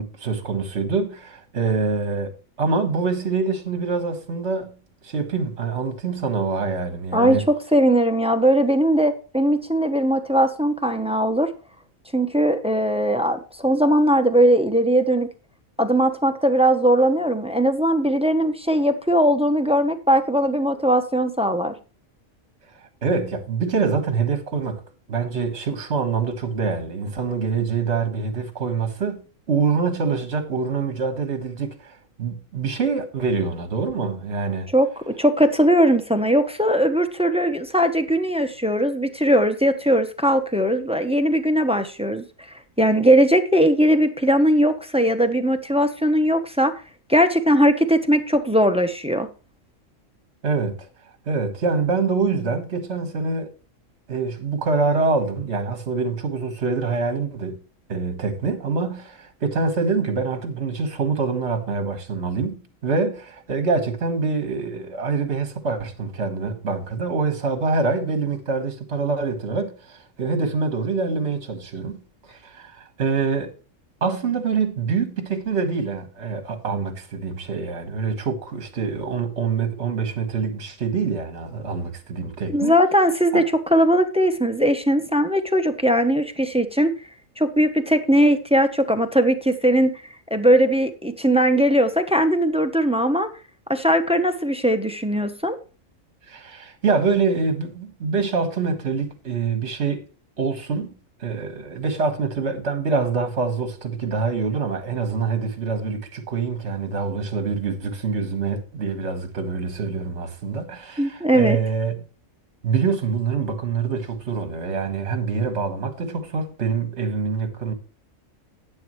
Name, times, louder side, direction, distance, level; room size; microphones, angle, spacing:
voice 1, 0.0-4.8 5.0-7.5 23.0-24.8 25.1-29.2 29.5-34.7 50.4-50.9 51.3-53.5 54.1-57.6 57.9-73.5 74.0-82.8 83.3-83.4 96.3-100.0 100.4-111.9 112.6-117.7, right 4 dB, 55° right, 1.9 m, -25 dB
voice 2, 7.1-11.5 12.1-15.3 15.8-21.7 34.7-42.2 42.8-46.7 47.1-49.3 82.5-83.4 83.7-86.9 87.4-90.0 90.3-93.3 93.7-95.6 111.0-111.6, equal, 5° right, 0.8 m, -19 dB
12.0 x 9.4 x 3.2 m
omnidirectional pair, 1.4 m